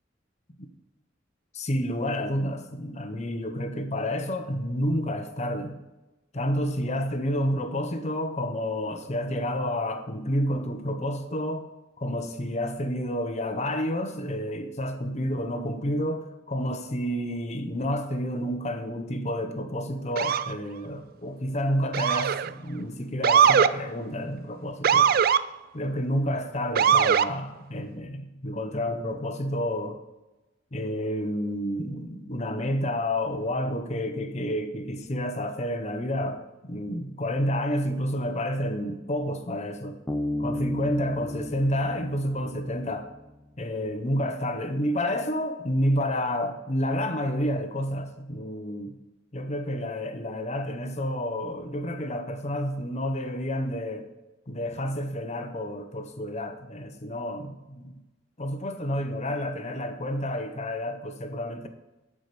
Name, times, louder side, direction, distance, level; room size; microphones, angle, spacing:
voice 1, 1.5-5.8 6.3-11.7 12.0-25.1 25.7-30.0 30.7-40.0 40.4-43.1 43.6-49.0 49.3-54.1 54.5-58.0 58.4-61.7, equal, 35° left, 1.0 m, -30 dB
Motor vehicle (road) / Siren, 20.2-20.5 21.9-22.5 23.2-23.7 24.8-25.4 26.8-27.3, right 8 dB, 50° right, 0.4 m, -20 dB
Bass guitar, 40.1-43.5, left 1 dB, 10° left, 0.9 m, -34 dB
12.0 x 5.1 x 6.9 m
head